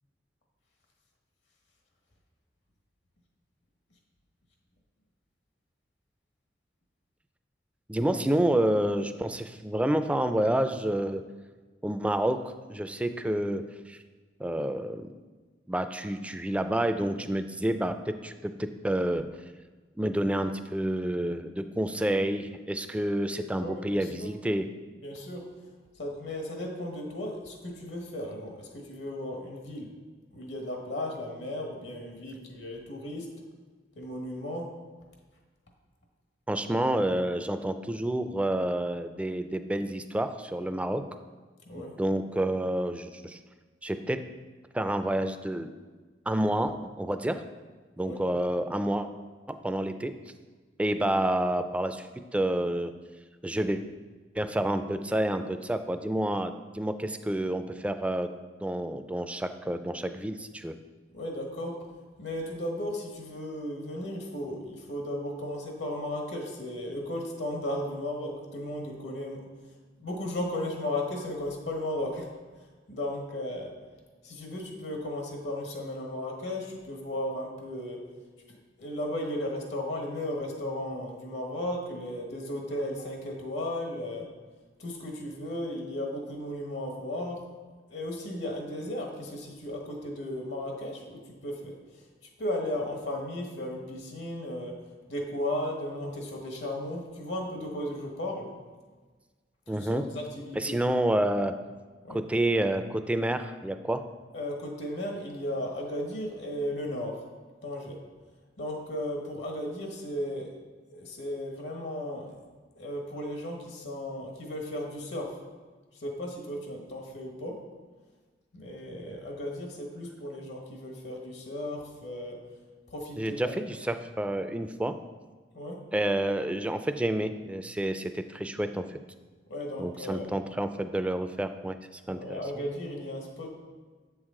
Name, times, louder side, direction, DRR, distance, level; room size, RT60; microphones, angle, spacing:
voice 1, 7.9-11.2 11.8-14.0 14.4-15.1 15.7-19.2 20.0-24.7 36.5-41.0 41.7-43.4 43.8-44.2 44.7-45.7 46.3-47.4 48.0-49.1 49.5-50.1 50.8-52.1 52.3-52.9 53.4-53.8 54.3-58.3 58.6-60.7 99.7-100.1 100.5-101.5 102.1-104.0 123.2-125.0 125.9-128.9 129.8-132.6, right 1 dB, 5° right, 9 dB, 0.3 m, -29 dB
voice 2, 23.6-24.3 25.0-25.4 26.0-29.9 30.3-33.3 33.9-34.7 41.7-41.9 48.0-48.2 61.1-61.8 62.2-69.4 70.0-72.3 72.9-73.7 74.2-78.0 78.5-84.3 84.8-87.4 87.9-91.7 92.4-94.7 95.1-98.5 99.8-100.8 102.0-102.2 104.3-107.2 107.6-108.0 108.6-110.6 110.9-112.4 112.7-115.3 116.0-117.6 118.5-122.4 122.9-123.5 125.5-125.8 129.5-130.3 132.1-133.5, left 1 dB, 75° left, 1 dB, 1.3 m, -35 dB
7.8 x 6.3 x 3.7 m, 1.4 s
head